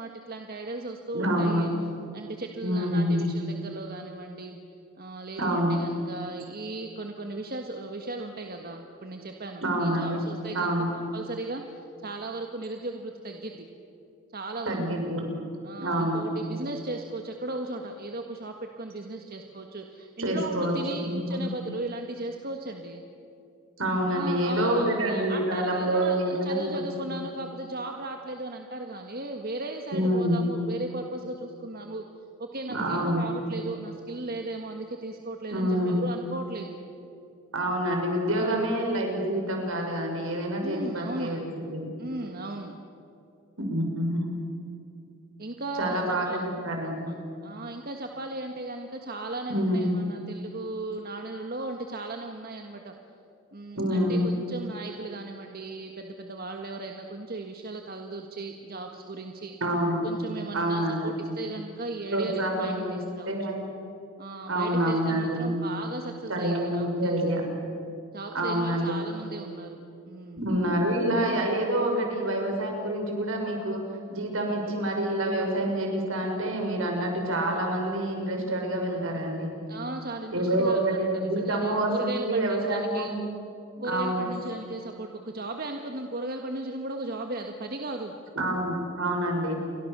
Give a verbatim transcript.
వాటి ఇట్లాంటి ఐడియాస్ వస్తూ ఉంటాయి. అవును. అంటే చెట్లు నా నాటే హ్మ్. విషయం దగ్గరలో గానివ్వండి, ఆహ్, లేదు అంటే అవును. గనక ఈ కొన్ని కొన్ని విషయాస్ విషయాలుంటాయి గదా! ఇప్పుడు నేను చెప్పాను. ఈ అవునండి. జాబ్స్ వస్తే గనక అవును. కంపల్సరీగా చాలా వరకు నిరుద్యోగ భృతి తగ్గిద్ది. చాలా వరకు. తగ్గిద్ది. ఆహ్, అవును. ఇంకొకటి బిజినెస్ చేసుకోవచ్చు. ఎక్కడో ఒక చోట ఏదో ఒక షాప్ పెట్టుకొని బిజినెస్ చేసుకోవచ్చు. ఎన్ని రోజులు తిని చేసుకోవచ్చు. కూర్చునే హ్మ్. బదులు ఇలాంటివి చేసుకోవచ్చండి. ఆ! అవునండి. ఆ! ఏదో ఒకటి ఆహ్, అండి అంటారు కదా! కాలంలో ఏదైనా చదువు చదువుకున్నాను పరిస్థితి. కాకపోతే జాబ్ రాట్లేదు అని అంటారు గానీ, వేరే సైడ్ పోదాము, హ్మ్. వేరే పర్పస్‌గా చూసుకుందాము. ఓకే. నాకు జీతం అవును. రావట్లేదు. నా స్కిల్ లేదేమో అందుకే తీసుకోవట్లేదు అని చెప్పి ఎవరు హ్మ్. అనుకోవట్లేదు. అవునండి. ఉద్యోగమే లైఫ్ జీవితం గాదు గదండీ. ఏదైనా చేసి హ్మ్. అవును. బతికేయొచ్చండి. హ్మ్. అవును. హ్మ్. ఇంకా చాలా బాగా చెప్పాలి చెప్పారండి. ఆ! ఆ! ఇంకా చెప్పాలి అంటే గనక చాలానే ఉన్నాయి. హ్మ్. మన తెలుగు నానులలో అంటే చాలానే ఉన్నాయన్నమాట. హ్మ్. అంటే హ్మ్. కొంచెం నాయకులు గానివ్వండి, పెద్ద పెద్ద వాళ్ళెవరైనా కొంచెం ఈ విషయాల్లో తలదూర్చి జాబ్స్ గురించి అవును. కొంచెం ఏమన్నా అవునండి. సపోర్ట్ ఇస్తే గనక ఈ ఐడియాలన్నీ ప్రోత్సాహం బయటికి ఇస్తే తీసుకురావచ్చు. ఆ! బయటికి తెస్తే అవునవునండి. మాత్రం బాగా సక్సెస్ చాలా అయ్యేది నాకు మంచి తెలిసి. ఐడియా. జాబ్స్ లేని వాళ్ళు అవునండి. చాలా మందే ఉన్నారు. హ్మ్. ఉన్నారు. ఇలా ఏదో ఒకటి వ్యవసాయం గురించి గూడా మీకు జీతం ఇచ్చి మరి ఇలా వ్యవసాయం జేపిస్తా అంటే మీరన్నట్టు చాలా మంది ఇంట్రెస్టెడ్‌గా వెళ్తారండి. ఆ! చాలా ఏదో ఇంట్రెస్టెడ్‌గా ఒకటి వెళ్తారండి నిజంగానే. జీతము కూరగాయలు వస్తుంది. పండించడానికి, వ్యవసాయము కూరగాయలు అవును. పండించడానికే సపోర్ట్ ఒక జాబే అనుకుందాం. కూరగాయలు పండించడం గూడా ఒక జాబే. అదో పని గాదు. అవును. అవునండి.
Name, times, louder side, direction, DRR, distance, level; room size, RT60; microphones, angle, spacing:
voice 1, 0.0-1.7 2.1-4.6 5.0-13.6 14.3-14.8 15.6-23.0 24.1-32.0 32.4-36.8 38.3-38.6 40.6-41.4 42.0-42.7 45.4-46.4 47.4-52.9 53.5-59.6 60.0-63.4 64.2-67.1 68.1-69.8 70.1-70.4 79.7-83.1 83.8-88.1, right 2 dB, 45° right, 3 dB, 1.6 m, -37 dB
voice 2, 1.1-1.7 2.6-3.2 5.4-5.8 9.6-10.3 10.5-10.9 14.7-15.2 15.8-16.2 20.2-21.5 23.8-27.1 29.9-30.5 32.7-33.3 35.5-35.9 37.5-41.4 41.7-41.9 43.6-44.3 45.8-47.1 49.5-49.9 53.8-54.2 59.6-60.0 60.5-61.2 62.1-63.0 63.2-63.6 64.5-65.6 66.3-67.4 68.3-68.9 70.4-73.8 74.1-79.5 80.3-83.2 83.8-84.2 88.3-89.6, right 1 dB, 75° right, 1 dB, 6.4 m, -27 dB
29.5 x 23.5 x 6.9 m, 2.6 s
head